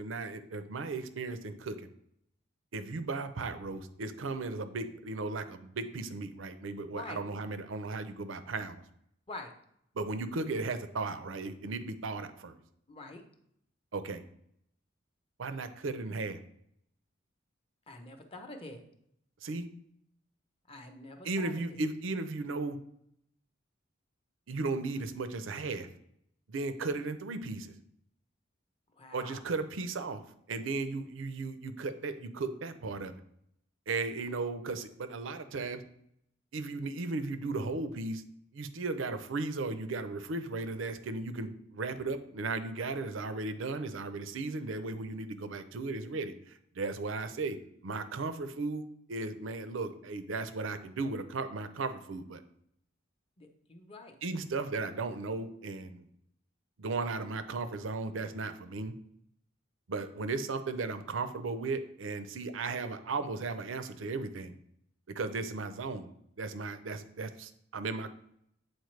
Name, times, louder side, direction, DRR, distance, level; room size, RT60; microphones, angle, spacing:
voice 1, 0.0-1.9 2.7-8.8 9.9-12.6 13.9-14.2 15.4-16.4 19.4-19.7 21.2-22.8 24.5-25.9 26.5-27.7 29.1-30.2 30.5-33.2 33.9-35.8 36.5-38.2 38.5-47.6 47.8-52.4 54.2-56.1 56.8-58.9 59.9-64.6 65.1-66.1 66.4-68.1, right 3 dB, 80° right, 11 dB, 0.6 m, -36 dB
voice 2, 12.9-13.2 17.9-18.8 20.7-21.8 28.9-29.4 53.4-54.2, left 2 dB, 30° left, 4 dB, 0.7 m, -46 dB
8.0 x 4.2 x 3.2 m, 0.72 s
head